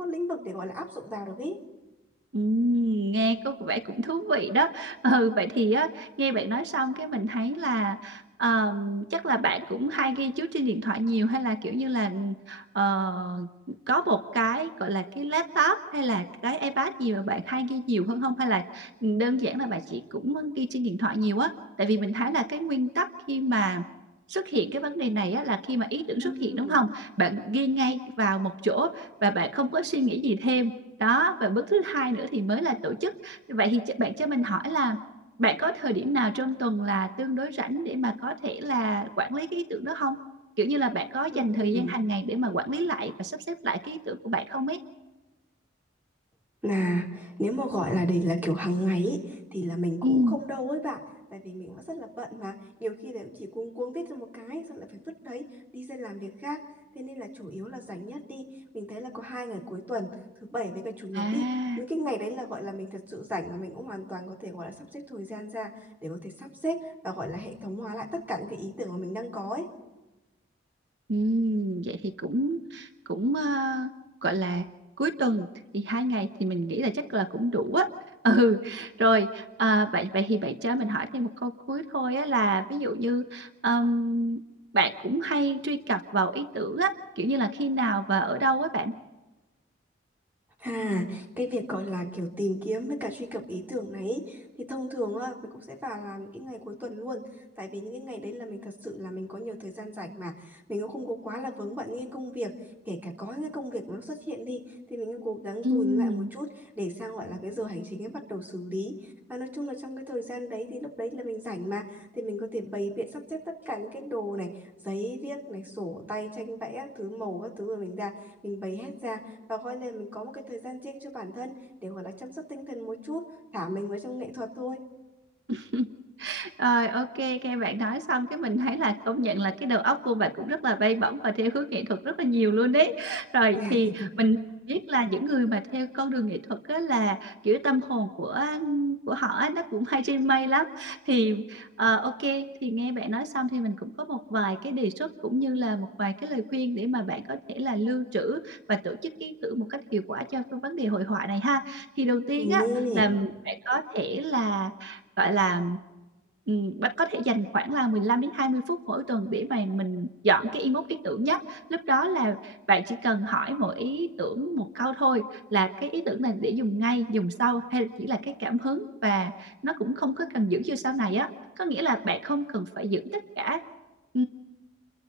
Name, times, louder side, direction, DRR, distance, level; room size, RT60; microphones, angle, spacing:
voice 1, 0.0-1.6 26.2-26.8 41.3-42.0 46.6-51.0 51.3-55.4 55.7-56.6 56.9-58.5 58.7-61.5 61.8-65.7 66.0-69.7 90.6-97.2 97.6-102.6 102.8-104.6 104.9-108.9 109.3-114.6 114.8-118.1 118.4-121.5 121.8-123.2 123.5-124.8 133.5-134.1 152.4-153.1, equal, 10° right, 0 dB, 3.5 m, -34 dB
voice 2, 2.3-21.5 21.8-23.8 24.3-30.7 31.0-35.0 35.4-40.2 40.6-44.8 50.0-50.4 61.1-61.8 71.1-73.9 74.2-74.6 75.0-75.5 75.7-77.9 78.2-84.4 84.7-88.9 105.6-106.3 125.5-125.9 126.2-134.4 134.7-152.6 152.9-155.8 156.5-165.2 165.5-171.3 171.6-173.6 174.1-174.2, right 2 dB, 65° right, 7 dB, 1.0 m, -27 dB
30.0 x 22.5 x 4.1 m, 1.1 s
head